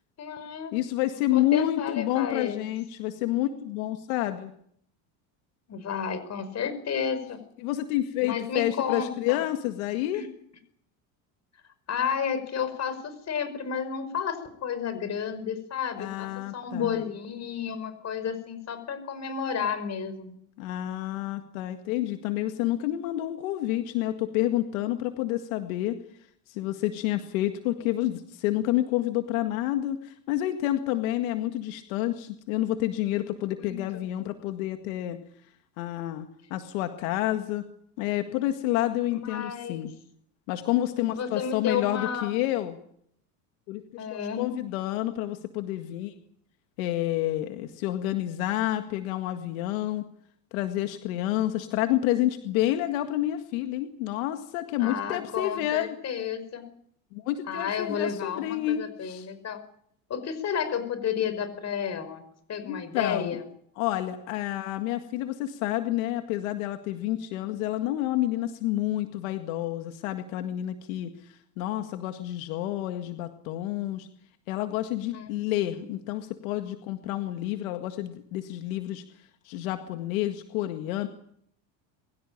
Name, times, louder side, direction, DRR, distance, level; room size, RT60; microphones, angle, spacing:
voice 1, 0.2-0.7 1.3-2.6 5.7-7.4 8.2-9.4 10.1-10.3 11.9-20.4 33.6-33.8 39.1-39.8 41.1-42.3 44.0-44.6 54.8-56.7 57.5-59.6 60.1-62.2 62.5-63.4 75.1-75.9, left 7 dB, 40° left, 11 dB, 5.2 m, -32 dB
voice 2, 0.7-4.5 7.6-10.2 16.0-17.1 20.6-26.0 26.5-35.2 35.8-37.6 38.0-39.9 40.5-42.8 43.7-43.8 44.1-46.1 46.8-50.0 50.5-56.0 57.1-59.3 62.6-63.4 63.8-71.1 71.6-74.1 74.5-79.0 79.5-81.1, left 14 dB, 90° left, 8 dB, 1.9 m, -29 dB
22.5 x 17.0 x 8.8 m, 0.67 s
supercardioid pair, 120°, 40 cm